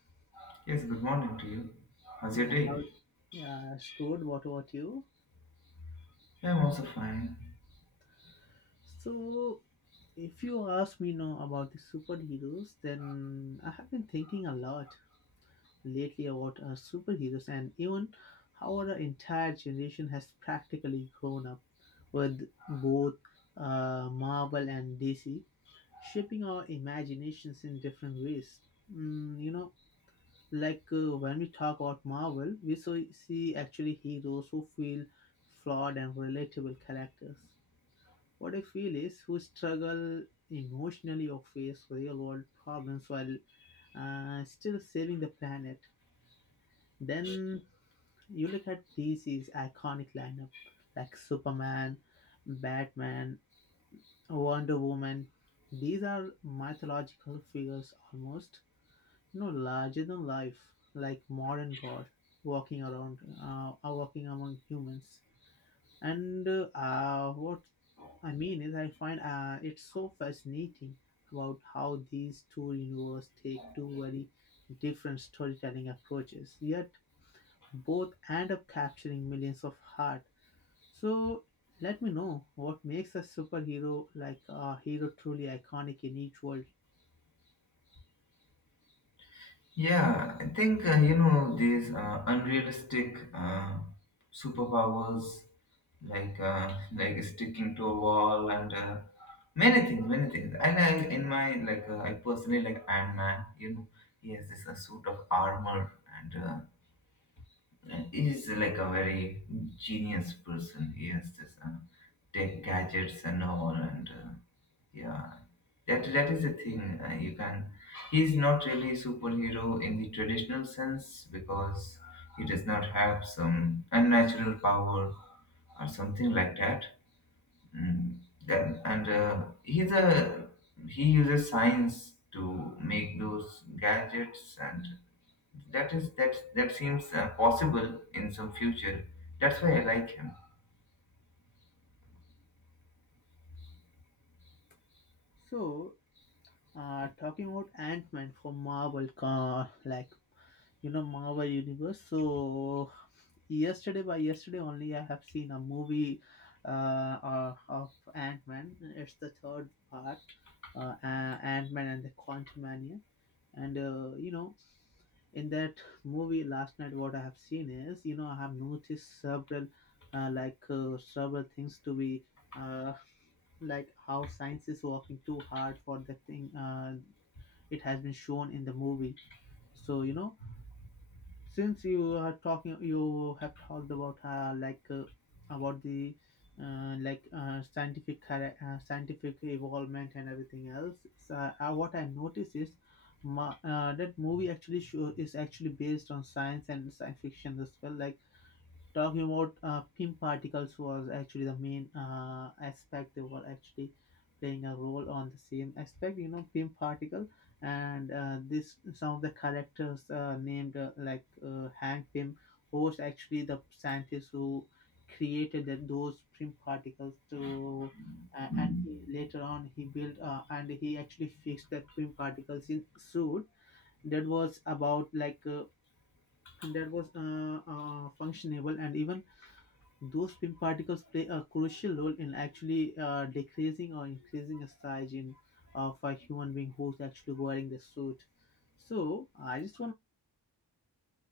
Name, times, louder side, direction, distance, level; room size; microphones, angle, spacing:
voice 1, 0.3-1.7 2.0-2.8 3.3-3.5 3.8-4.0 6.4-7.4 25.9-26.1 47.2-47.4 68.0-68.1 73.6-73.7 89.3-93.9 94.3-95.4 96.0-103.8 104.2-106.7 107.8-111.9 112.3-114.4 114.9-115.4 115.9-125.4 125.7-126.9 127.7-135.0 135.7-139.1 139.4-140.4 217.3-217.6 218.0-218.2 218.5-218.9, left 2 dB, 45° left, 1.0 m, -31 dB
voice 2, 2.3-2.9 3.3-5.0 9.0-9.6 10.2-15.0 15.8-21.6 22.1-25.4 26.0-28.6 28.9-29.7 30.5-35.3 35.7-37.4 38.4-43.4 43.9-45.7 47.0-47.6 48.3-50.5 51.0-53.4 54.3-55.3 55.7-58.5 59.3-60.7 60.9-62.1 62.4-65.2 66.0-67.6 68.2-70.9 71.3-74.3 74.8-76.9 77.7-80.2 80.9-81.4 81.8-86.6 145.5-145.9 146.7-150.0 150.4-157.9 158.1-160.2 160.7-163.0 163.5-164.7 165.3-169.8 170.1-172.2 172.5-173.0 173.6-177.0 177.7-179.1 179.8-180.3 181.5-185.1 185.5-186.1 186.6-190.9 191.3-198.5 198.9-203.9 204.4-207.3 207.6-214.6 215.1-217.9 218.3-225.7 226.6-229.6 230.0-235.3 235.7-238.2 238.8-239.9, left 4 dB, 25° left, 0.4 m, -37 dB
2.5 x 2.1 x 2.3 m
wide cardioid pair, 120°, 41 cm